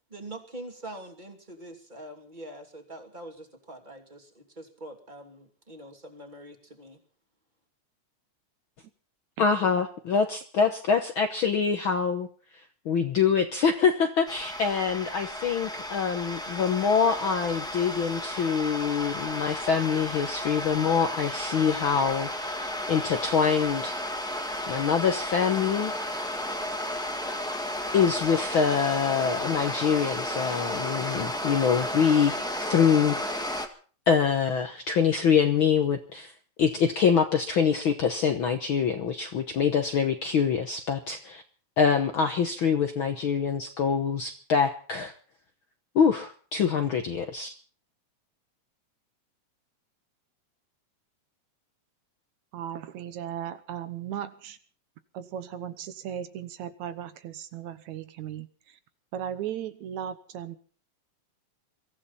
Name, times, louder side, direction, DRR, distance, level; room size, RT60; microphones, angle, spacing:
voice 1, 0.1-7.0, right 1 dB, 15° right, 3 dB, 2.6 m, -44 dB
voice 2, 9.4-12.3 12.8-24.0 24.7-25.9 27.9-33.6 34.1-36.3 36.6-41.4 41.8-45.1 45.9-47.5, left 6 dB, 60° left, 6 dB, 1.4 m, -25 dB
sound 1, 14.3-33.7, left 1 dB, ahead, 0.9 m, -33 dB
voice 3, 52.5-54.6 55.1-58.8 59.1-60.6, right 10 dB, 75° right, 11 dB, 2.4 m, -36 dB
23.5 x 15.0 x 4.2 m, 0.42 s
omnidirectional pair, 3.4 m